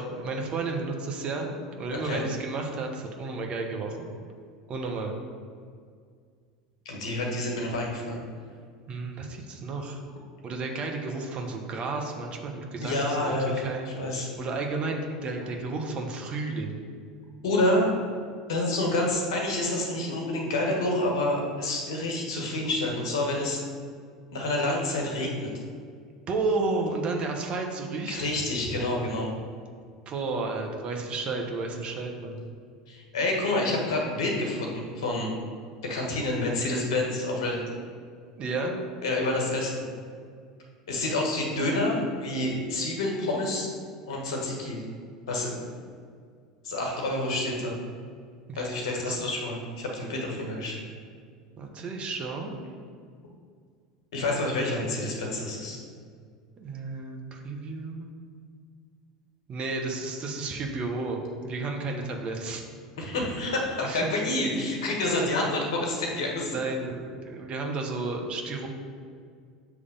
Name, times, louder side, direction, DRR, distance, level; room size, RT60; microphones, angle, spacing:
voice 1, 0.0-4.1 4.7-5.1 8.9-10.0 10.4-13.9 14.4-16.8 26.3-28.2 30.1-32.4 38.4-38.8 48.5-49.2 51.6-52.5 54.6-54.8 56.6-58.1 59.5-62.6 63.8-64.1 65.1-65.3 66.5-68.7, right 3 dB, 35° right, 2 dB, 1.0 m, -32 dB
voice 2, 1.9-2.2 6.8-8.2 12.8-14.3 17.4-17.9 18.5-23.6 24.3-25.5 28.1-29.3 32.9-35.3 35.8-37.6 39.0-39.8 40.9-43.7 44.1-44.8 45.3-45.6 46.6-47.8 48.6-50.8 54.1-55.8 63.0-66.6, left 2 dB, 65° left, 0 dB, 1.5 m, -28 dB
7.0 x 3.4 x 5.4 m, 2.1 s
hypercardioid pair, 80°, 3 cm